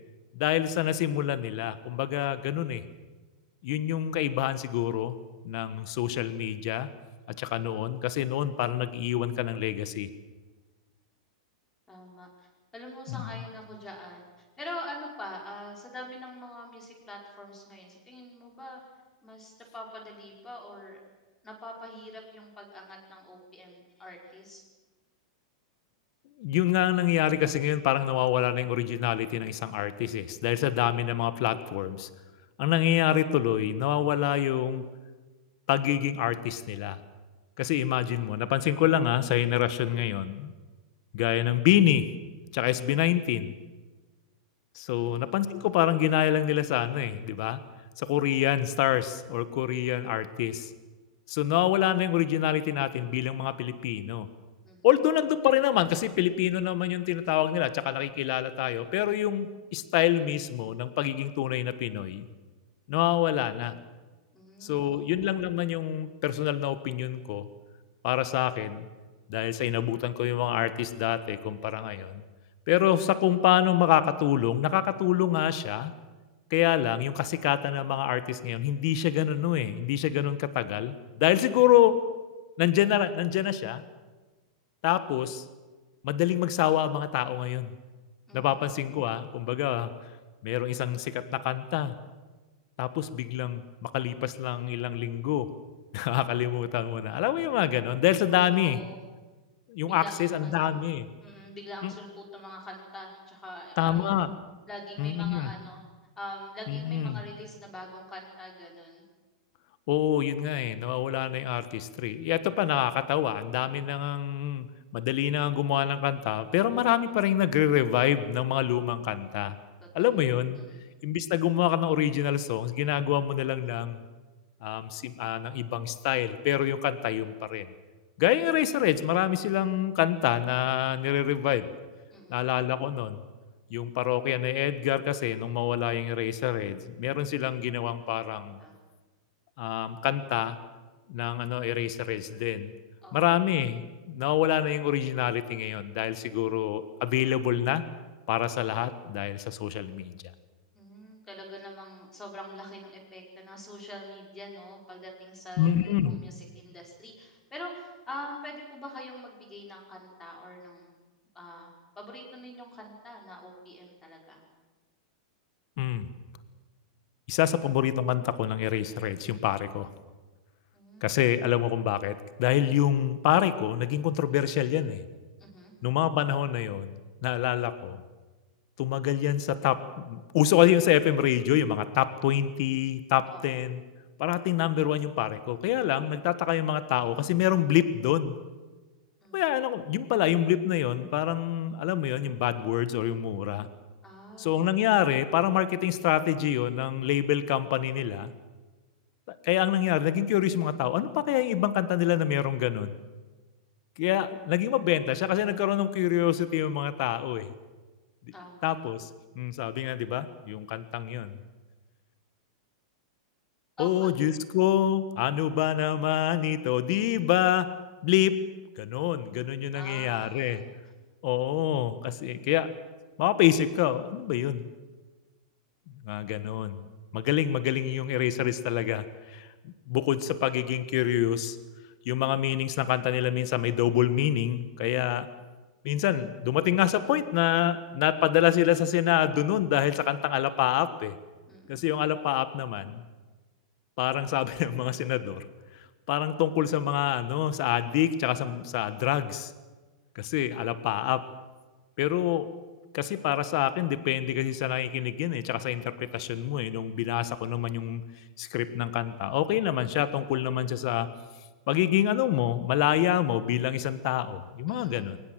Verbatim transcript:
Dahil sa nasimulan nila kumbaga gano'n, eh. 'Yun yung kaibahan siguro ng social media at saka noon, kasi noon parang nag-iiwan ka ng legacy. Tama. Alam mo sang-ayon Mm. ako diyaan. Pero ano pa, ah, sa dami ng mga music platforms ngayon, sa tingin mo ba mas napapadali ba or napapahirap yung pag-angat ng O P M artist? Yun nga ang nangyayari kasi ngayon parang nawawala na yung originality ng isang artist, eh, dahil sa dami ng mga platforms. Ang nangyayari tuloy nawawala yung pagiging artist nila. Kasi imagine mo, napansin ko lang, ah, sa henerasyon ngayon, gaya ng BINI tsaka S B nineteen. So, napansin ko parang ginaya lang nila sa ano, eh, 'di ba, sa Korean stars or Korean artists. So, nawawala na yung originality natin bilang mga Pilipino. Mhm. Although nandun pa rin naman kasi Pilipino naman yung tinatawag nila tsaka nakikilala tayo, pero yung style mismo ng pagiging tunay na Pinoy, nawawala na. Hmm, So, yun lang naman yung personal na opinyon ko para sa'kin dahil sa inabutan ko yung mga artist dati kumpara ngayon. Pero sa kung paano makakatulong, nakakatulong nga siya, kaya lang yung kasikatan ng mga artist ngayon hindi siya gano'n 'no, eh, hindi siya gano'n katagal. Dahil siguro nandiyan na nandiyan na siya, tapos madaling magsawa ang mga tao ngayon. mhm. Napapansin ko, ah, kumbaga merong isang sikat na kanta tapos biglang makalipas lang ilang linggo, nakakalimutan mo na. Alam mo yung mga gano'n? Dahil sa dami, eh. Oo, Yung biglang access ang ano dami, eh. mm, biglang ang Hmm, sulpot ng mga kanta tsaka ano, tama. laging may mga ano, Mm, um, laging may mga mm. release na bagong kanta gano'n. Oo, yun nga, eh, nawawala na yung artistry. Eto pa nakakatawa, ang dami na ngang madali na ngang gumawa ng kanta, pero marami pa ring nagre-revive ng mga lumang kanta. Alam mo Totoo, yun? mm. Imbes na gumawa ka ng original songs, ginagawa mo na lang ng, um, sim ah, ng ibang style, pero yung kanta yun pa rin. Gaya ng Eraserheads, marami silang kanta na nire-revive. Mm. Naalala ko nun, yung parokya ni Edgar kasi nung mawala yung Eraserheads, meron silang ginawang parang Um, kanta ng ano, Eraserheads din. Oo, Marami, eh. Nawawala na yung originality ngayon dahil siguro available na para sa lahat dahil sa social media. hmm, talaga namang sobrang laki ng epekto ng social media 'no, pagdating sa grupong Mm. music industry. Pero, um, puwede po ba kayong magbigay ng kanta or ng, ah, paborito ninyong kanta na O P M talaga? Hmm. Isa sa paboritong kanta ko ng Eraserheads yung "Pare Ko." Hmm, Kasi alam mo kung bakit? Dahil yung "Pare Ko" naging kontrobersyal yan, eh. mhm, Nung mga panahon na yun, naalala ko, tumagal yan sa top uso kasi yun sa F M radio, yung mga top twenty, top oo, ten, parating number one yung "Pare Ko." Kaya lang nagtataka yung mga tao kasi merong bleep dun. Kaya hmm. ano, yun pala yung bleep na yun parang alam mo yun, yung bad words or yung mura. So ang Ah, nangyari parang marketing strategy yun ng label company nila. Kaya ang nangyari naging curious yung mga tao, ano pa kaya yung ibang kanta nila na merong gano'n? Kaya naging mabenta siya kasi nagkaroon ng curiosity yung mga tao, eh. Di tama. tapos, hmm, sabi nga 'di ba, yung kantang yun, Opo, "Oh, ano Diyos ko, ano ba naman ito, 'di ba, bleep." Gano'n, gano'n yung ah, nangyayari. Oo, kasi kaya mapapaisip ka, ano ba yun? Mga gano'n. Magaling, magaling yung Eraserheads talaga. Bukod sa pagiging curious, yung mga meanings ng kanta nila minsan may double meaning, kaya minsan dumating nga sa point na napadala sila sa Senado nun dahil sa kantang Alapaap, eh. mm, Kasi yung Alapaap naman, parang sabi ng mga senador, parang tungkol sa mga ano, sa addict tsaka sa sa drugs. Kasi Alapaap. Pero kasi para sa akin depende kasi sa nakikinig yan, eh, tsaka sa interpretasyon mo, eh. Nung binasa ko naman yung script ng kanta, okey naman siya, tungkol naman siya sa pagiging ano mo, malaya mo bilang isang tao, yung mga mm. gano'n.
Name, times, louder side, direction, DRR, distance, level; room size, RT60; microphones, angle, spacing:
voice 1, 0.3-2.8 3.6-5.2 5.4-6.9 7.4-10.1 13.1-13.2 26.4-32.1 32.6-34.8 35.7-37.0 37.6-40.5 41.1-42.0 42.5-43.5 44.7-47.6 48.0-50.7 51.3-54.3 54.8-62.3 62.9-63.7 64.6-67.5 68.0-68.9 69.3-72.2 72.7-75.9 76.5-82.0 82.6-83.8 84.8-85.4 86.0-87.7 88.3-89.9 90.4-91.9 92.8-95.5 95.9-98.8 99.7-101.1 101.8-101.9 103.8-104.3 105.0-105.5 106.7-107.2 109.9-114.7 114.9-119.6 119.9-120.6 121.0-124.0 124.6-127.7 128.2-131.7 132.3-133.2 133.7-138.6 139.6-140.6 141.1-142.7 143.1-147.8 148.3-150.2 155.6-156.2 165.8-166.1 167.3-169.9 171.0-175.0 175.8-178.0 178.8-183.8 184.2-188.4 189.3-193.7 194.4-198.3 199.3-202.9 204.0-207.5 208.6-209.1 209.3-211.4 213.8-217.7 218.0-218.4 218.8-220.6 221.2-222.7 223.2-224.6 226.0-226.8 227.1-231.6 232.0-235.3 235.8-241.1 241.7-243.0 244.0-245.4 246.1-249.5 250.1-251.2 252.0-252.5 252.9-258.0 258.4-261.1 261.7-265.2, left 13 dB, 50° left, 13 dB, 1.3 m, -26 dB
voice 2, 11.9-12.3 12.7-18.8 19.2-21.0 21.4-24.6 44.9-45.2 54.6-54.9 64.3-65.0 88.3-88.5 98.6-99.0 99.9-100.7 101.2-104.1 104.7-105.8 106.2-109.0 119.8-120.1 120.6-120.8 132.1-132.4 138.6-138.8 143.0-143.2 150.7-155.7 156.0-160.9 161.3-164.4 170.7-171.2 175.4-175.7 183.3-183.5 189.2-189.4 194.0-194.6 208.3-208.7 213.8-214.1 219.7-220.6 241.5-241.8 264.7-265.0, left 1 dB, 10° left, 0 dB, 4.9 m, -44 dB
23.0 x 19.0 x 7.6 m, 1.3 s
supercardioid pair, 155°, 4 cm